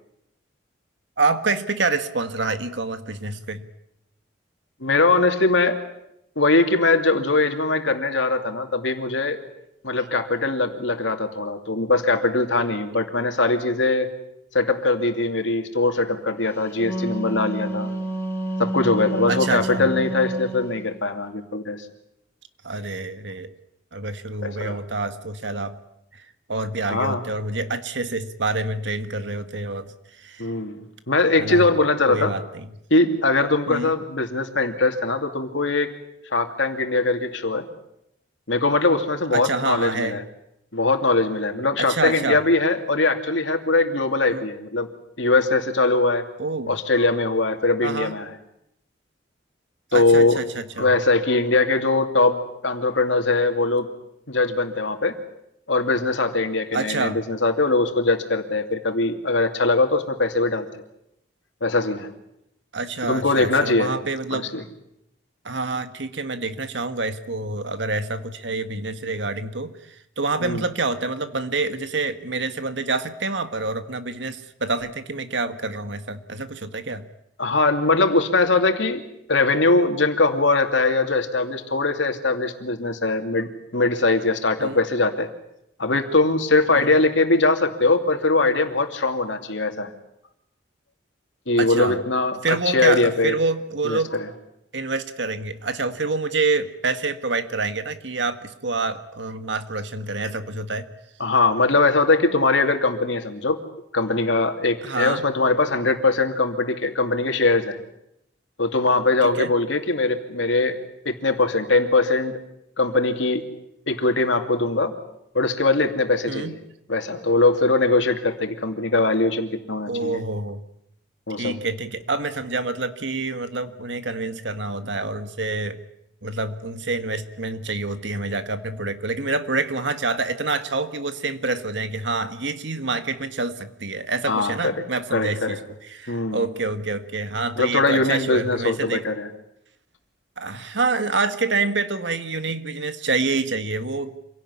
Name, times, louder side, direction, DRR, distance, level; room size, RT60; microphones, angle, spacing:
voice 1, 1.2-3.7 19.3-19.8 22.6-23.5 23.9-25.8 26.1-30.5 31.4-31.7 32.1-32.7 33.7-34.0 39.3-40.2 41.8-42.4 44.3-44.4 46.4-46.8 47.8-48.1 49.9-50.9 56.7-57.2 62.7-64.5 65.4-77.1 84.6-84.8 86.7-87.0 91.6-92.0 92.4-94.2 94.7-100.9 104.8-105.2 109.2-109.5 116.3-116.6 119.9-120.6 121.4-125.8 126.2-139.0 140.4-144.2, right 3 dB, 70° right, 10 dB, 1.8 m, -27 dB
voice 2, 4.8-5.8 6.4-9.4 9.8-14.1 14.5-17.9 18.6-21.9 24.4-24.8 26.9-27.2 30.4-30.8 31.1-32.3 32.9-35.9 36.3-37.6 38.5-40.2 40.7-44.9 45.2-46.3 46.7-48.3 49.9-50.4 50.8-53.9 54.3-55.1 55.7-60.7 61.6-62.1 63.0-64.0 64.3-64.6 70.4-70.6 77.4-79.0 79.3-85.3 85.8-89.9 91.5-93.4 93.8-94.3 101.2-103.6 103.9-107.8 108.6-110.8 111.0-112.4 112.8-113.4 113.9-114.9 115.3-116.5 116.9-120.2 121.3-121.6 134.3-134.7 135.1-135.6 136.1-136.4 137.6-139.3, left 3 dB, 75° left, 6 dB, 2.7 m, -21 dB
Wind instrument woodwind instrument, 16.6-20.8, right 1 dB, 15° left, 3.9 m, -29 dB
26.5 x 17.5 x 9.7 m, 0.80 s
head